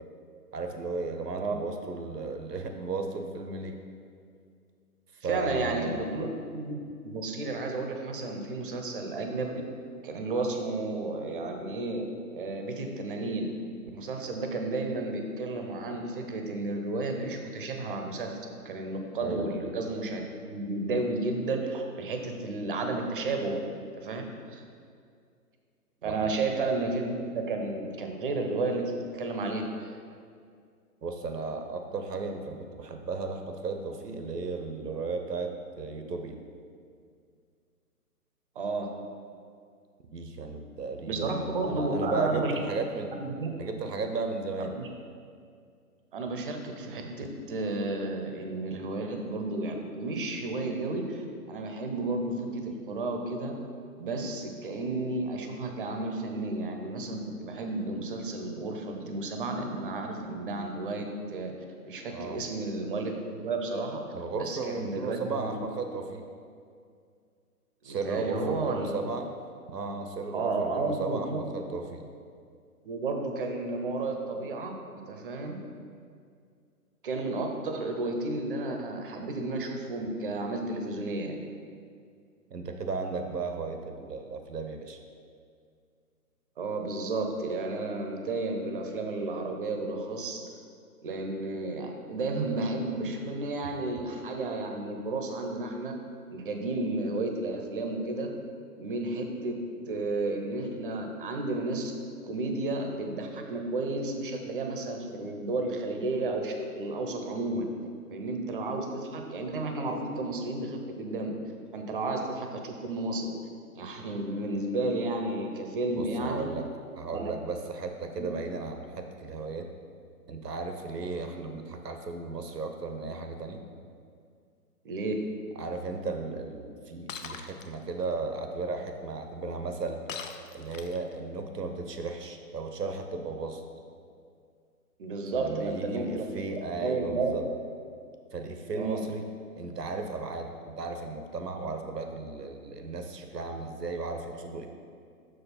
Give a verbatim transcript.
عارف اللي هو إيه، يا جماعه انتوا اه بوظتوا ال- بوظتوا الفيلم ليه؟ ف فعلا يعني من ضمن الممثلين انا عايز اقول لك مثلا في مسلسل اجنبي كان اللي هو اسمه يعني ايه آه، بيت التنانين. المسلسل ده كان دايما بيتكلم عن فكره ان الروايه مش متشابهه مع المسلسل، كان النقاد ايوه. والجزم المشاهدين بيتضايقوا جدا من حته عدم التشابه. انت فاهم؟ فانا صح. شايف فعلا ان الفيلم ده كان كان غير الروايه اللي انت بتتكلم عليها. بص انا اكتر حاجه يمكن كنت بحبها لاحمد خالد توفيق اللي هي الروايه بتاعت يوتوبيا. اه دي كانت تقريبا، بصراحه انا برضو انا بقى انا جبت الحاجات من انا جبت الحاجات بقى من زمان. بشاركك انا بشاركك في حته آه، ان الهوايات برضو يعني مش هوايه قوي. انا بحب برضو فكره القراءه وكده، بس كاني اشوفها كاعمال فنيه. يعني مثلا كنت بحب مسلسل غرفه مئتين وسبعة، لان انا عارف ان ده عن روايه آه، مش فاكر اه، اسم المؤلف الروايه بصراحه. بس الغرفه كانت روايه مئتين وسبعة احمد خالد توفيق. سر بيتهيألي الغرفه هو ولا. مئتين وسبعة. اه، سر اه الغرفه مئتين وسبعة احمد اه خالد توفيق. وبرضه كان ما وراء الطبيعه. انت فاهم؟ كان من اكتر الروايتين اللي انا حبيت ان انا اشوفهم كاعمال تلفزيونيه يعني. انت كده عندك بقى هوايه ال- الافلام يا باشا. اه بالظبط، يعني انا متيم بالافلام العربيه بالاخص، لان يعني دايما بحب بشوف ان هي يعني حاجه يعني تراث عندنا احنا قديم، هوايه الافلام وكده. من حته آه، ان احنا عندنا ناس كوميديا بتضحكنا كويس مش هتلاقيها مثلا في الدول الخليجيه او الشرق الاوسط عموما. فان انت لو عاوز تضحك يعني دايما احنا معروفين كمصريين بخفه الدم، فانت لو عايز تضحك هتشوف فيلم مصري. يعني بالنسبه لي يعني كفيلم بص يعني. هقول لك هقول لك بس حته كده بعيدا عن حته الهوايات. انت عارف ليه احنا بنضحك على الفيلم المصري اكتر من اي حاجه تانية؟ ليه؟ عارف انت ال... ال... في في حكمه كده، اعتبرها حكمه، اعتبرها مثل، اللي هي النكته ما بتتشرحش، لو اتشرحت تبقى باظت. بالظبط، فلما ما انت يجي النقطه لما الإفيه أيوه بالظبط. فالإفيه اه المصري أنت عارف أبعاده، أنت عارف المجتمع وعارف طبيعة ال- ال- الناس شكلها عامل إزاي وعارف يقصدوا إيه.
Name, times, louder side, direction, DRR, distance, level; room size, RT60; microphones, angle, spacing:
voice 1, 0.5-3.8 5.2-6.1 19.2-19.7 26.0-26.3 31.0-35.5 35.8-36.4 40.1-43.1 43.6-44.8 62.1-62.4 64.1-66.2 67.8-69.3 69.7-72.0 82.5-85.0 93.6-93.7 116.0-116.7 117.0-119.7 120.3-123.6 125.6-130.0 130.5-133.6 135.3-137.5 138.3-139.2 139.6-144.7, right 3 dB, 85° right, 5 dB, 0.8 m, -35 dB
voice 2, 5.2-9.6 10.0-12.1 12.3-13.5 13.9-18.4 18.6-23.6 23.9-24.6 26.0-28.8 29.1-29.9 38.6-38.9 41.1-42.5 43.1-43.5 44.7-44.9 46.1-53.5 54.0-61.0 61.3-61.5 61.8-64.0 64.4-65.6 67.8-68.9 70.3-71.4 72.9-74.7 75.1-75.6 77.0-81.4 86.6-90.4 91.0-96.0 96.3-98.3 98.8-99.5 99.9-101.9 102.2-107.7 108.1-111.4 111.7-113.3 113.7-116.5 117.1-117.3 118.2-118.3 124.8-125.1 135.0-136.3 136.8-137.4 138.7-139.0, right 2 dB, 35° right, 4 dB, 0.6 m, -32 dB
Shatter, 127.1-127.7 130.1-131.1, left 6 dB, 55° left, 0.5 m, -40 dB
6.2 x 4.5 x 4.3 m, 2.2 s
figure-of-eight pair, 135°, 46 cm